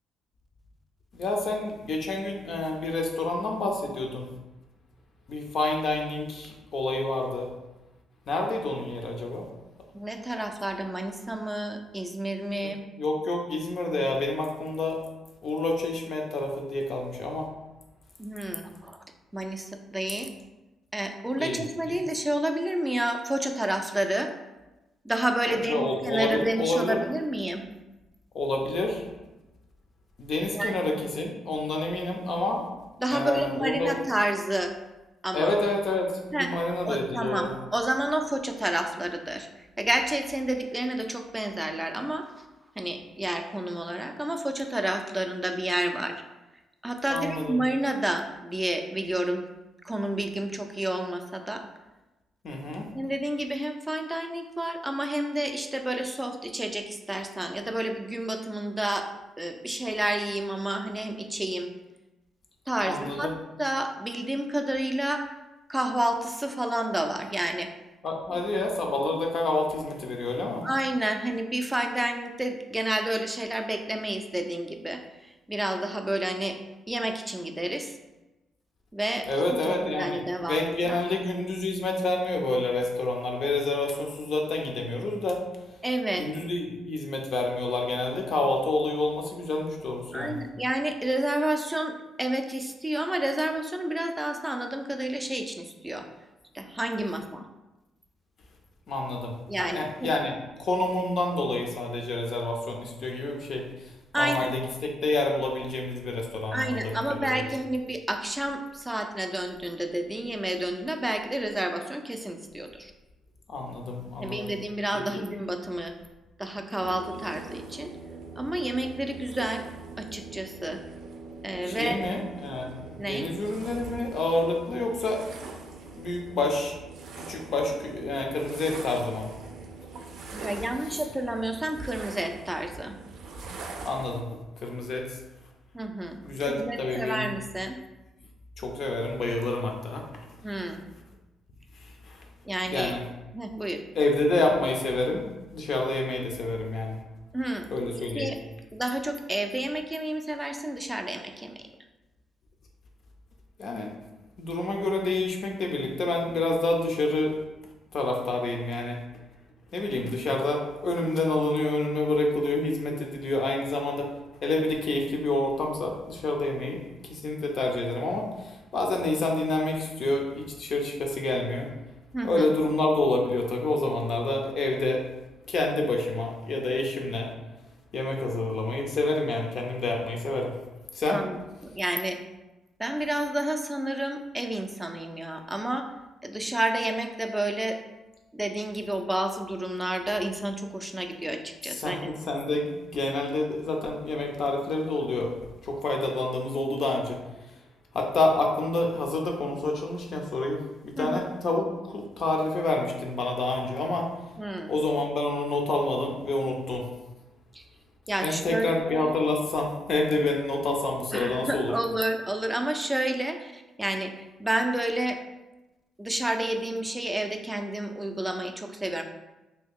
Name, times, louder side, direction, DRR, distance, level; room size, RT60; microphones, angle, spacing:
voice 1, 1.1-4.3 5.3-7.5 8.3-9.5 13.0-15.0 15.4-17.5 21.4-21.6 21.9-22.0 25.5-27.1 28.3-29.0 30.2-32.6 33.1-34.0 35.3-37.5 47.1-47.6 52.4-52.9 62.8-63.3 68.0-70.6 79.3-85.4 86.2-90.4 98.9-99.3 99.6-100.3 100.6-103.7 104.2-107.0 107.3-107.5 113.5-114.5 115.1-115.2 121.6-125.2 125.9-126.7 127.2-129.3 130.3-131.0 133.8-134.3 134.6-135.1 136.2-137.3 138.6-140.0 142.1-142.2 142.6-143.0 144.0-145.3 145.5-147.0 147.7-148.3 153.6-153.9 154.4-157.4 157.9-159.0 159.7-164.1 164.4-171.7 172.2-175.0 175.5-177.3 177.9-180.5 180.9-181.2 191.6-195.3 195.6-197.2 197.9-201.7 201.9-204.1 204.7-206.9 208.2-211.7, left 2 dB, 60° left, 2 dB, 0.6 m, -28 dB
voice 2, 9.9-12.8 18.2-19.0 19.3-20.3 20.9-24.3 25.0-27.6 30.5-30.7 33.0-34.7 35.2-35.5 36.3-36.5 36.8-42.5 42.8-46.2 46.8-49.4 49.8-51.6 52.9-59.1 59.4-61.7 62.7-65.2 65.7-67.7 68.3-68.4 70.6-76.6 76.9-77.9 78.9-81.0 85.8-86.2 90.1-96.1 96.5-97.4 99.5-100.1 104.1-104.5 106.5-112.9 114.2-115.9 116.4-117.9 118.4-119.6 120.0-120.8 121.4-122.0 123.0-123.3 130.3-133.0 135.7-136.2 136.4-137.8 140.4-140.8 142.5-142.9 143.3-143.8 147.3-147.7 148.0-148.4 148.7-151.6 172.1-172.5 181.1-181.4 181.7-182.2 182.8-185.9 186.2-187.8 188.3-192.1 201.0-201.2 204.4-204.7 207.5-207.6 208.1-209.1 211.1-215.2 216.0-219.0, right 1 dB, 10° right, 4 dB, 0.4 m, -30 dB
sound 1, 116.8-134.2, right 3 dB, 75° right, 0.4 m, -42 dB
2.7 x 2.3 x 3.6 m, 1.0 s
cardioid pair, 90°, 0 cm